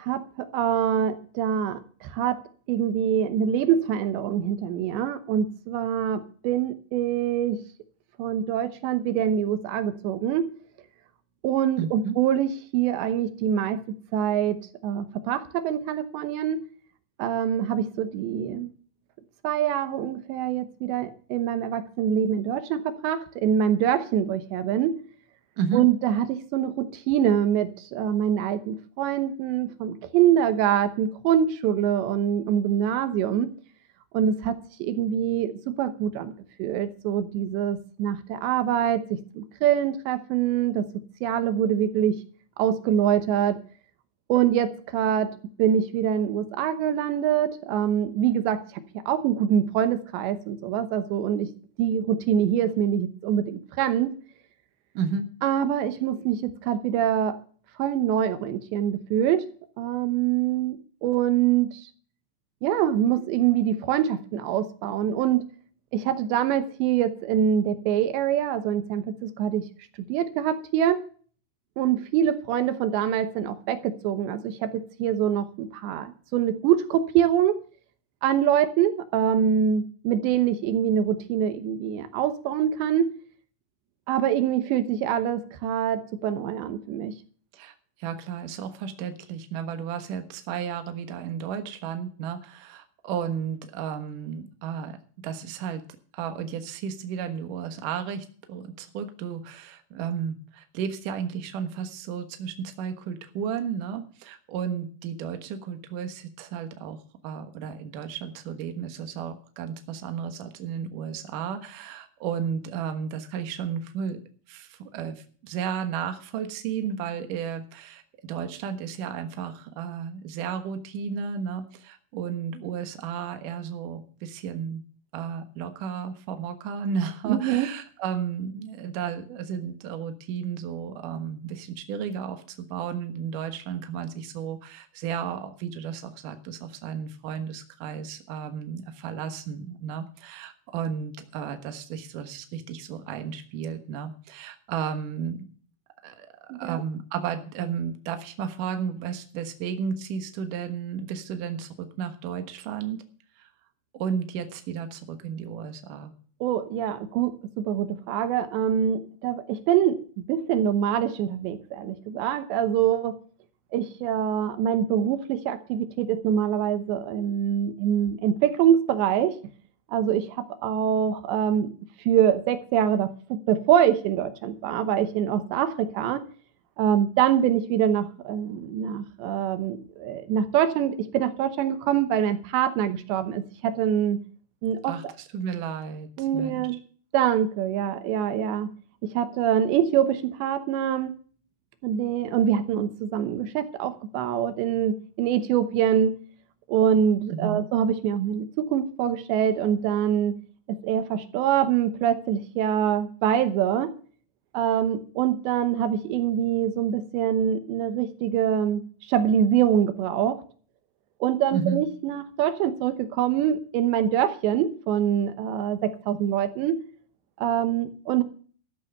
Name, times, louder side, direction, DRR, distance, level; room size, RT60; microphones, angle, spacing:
voice 1, 0.0-2.4 2.7-7.6 8.2-10.5 11.4-13.8 14.1-14.6 14.8-16.6 17.2-18.7 19.4-24.9 25.7-33.5 34.1-35.5 35.8-36.3 36.6-39.0 39.3-40.9 41.2-42.2 42.6-43.6 44.3-45.3 45.6-51.5 51.8-54.1 55.4-57.4 57.8-59.4 59.8-61.8 62.6-65.4 65.9-69.6 70.1-71.0 71.8-74.7 75.0-77.5 78.2-83.1 84.1-87.1 127.3-127.7 146.5-146.8 156.4-163.1 163.7-169.3 169.9-171.7 172.1-176.2 176.8-184.2 184.6-184.9 186.2-186.8 187.1-188.7 189.1-191.1 191.8-196.2 196.7-200.3 200.8-203.9 204.5-208.8 209.1-210.4 211.2-216.8 217.4-218.2, right 9 dB, 85° right, 10 dB, 3.2 m, -24 dB
voice 2, 11.8-12.2 25.6-25.9 54.9-55.3 87.5-87.7 88.0-95.0 95.2-95.8 96.1-107.0 107.2-114.2 114.5-124.8 125.1-145.5 146.0-146.3 146.6-153.0 153.4-153.5 153.9-156.1 184.9-186.7 197.3-197.7 211.5-211.8, right 7 dB, 65° right, 7 dB, 2.4 m, -33 dB
13.5 x 8.4 x 6.6 m, 0.42 s
omnidirectional pair, 5.0 m